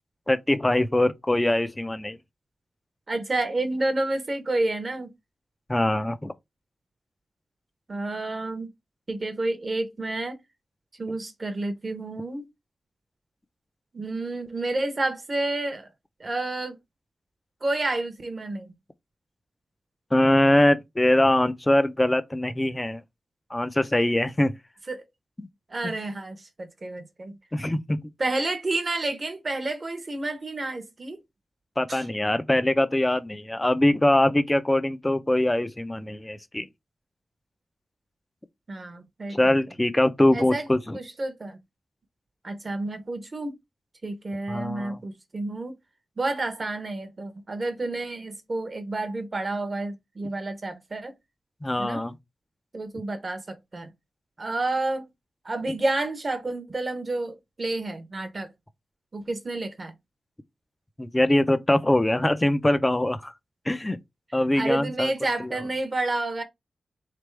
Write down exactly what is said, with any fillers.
Thirty five और कोई आयु सीमा नहीं। अच्छा, इन दोनों में से कोई है ना? हाँ। अम, ठीक है, कोई एक मैं चूज कर लेती हूँ। हम्म, मेरे हिसाब से अ, कोई आयु सीमा नहीं। अ, तेरा आंसर गलत नहीं है, आंसर सही है। स, अरे हाँ, बच गई बच गई। पहले थी ना, लेकिन पहले कोई सीमा थी ना इसकी? पता नहीं यार, पहले का तो याद नहीं है, अभी का अभी के अकॉर्डिंग तो कोई आयु सीमा नहीं है इसकी। हाँ, फिर चल ठीक है। ठीक है, अब तू ऐसा पूछ कुछ। कुछ तो था। अच्छा, मैं पूछूं? ठीक है, मैं हाँ। पूछती हूँ। बहुत आसान है ये तो, अगर तूने इसको एक बार भी पढ़ा होगा, ये वाला चैप्टर, है ना? हाँ। तो तू बता सकता है। अ, अभिज्ञान शाकुंतलम जो प्ले है, नाटक, वो किसने लिखा है? यार ये तो टफ हो गया ना, सिंपल का हुआ। अरे, अभिज्ञान तूने ये चैप्टर शाकुंतलम। नहीं पढ़ा होगा।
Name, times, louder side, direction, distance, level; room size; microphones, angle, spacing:
voice 1, 0.3-2.2 5.7-6.3 20.1-23.0 23.5-24.5 27.5-28.0 31.8-36.7 39.3-41.0 44.5-45.0 51.6-52.1 61.0-63.3 63.7-64.0 64.3-65.1 65.4-65.6, left 1 dB, 15° left, 0.5 m, -23 dB
voice 2, 3.1-5.1 7.9-8.7 9.1-10.4 11.0-12.5 13.9-15.9 16.2-16.8 17.6-18.7 24.9-25.0 25.7-27.4 28.2-31.2 31.9-32.1 38.7-39.4 40.3-40.7 40.9-41.6 42.4-43.5 44.0-45.7 46.2-51.1 51.8-52.0 52.7-53.9 54.4-55.0 55.4-58.5 59.1-59.9 64.6-66.4, right 2 dB, 35° right, 0.8 m, -30 dB
4.1 x 3.4 x 3.2 m
wide cardioid pair, 160°, 0 cm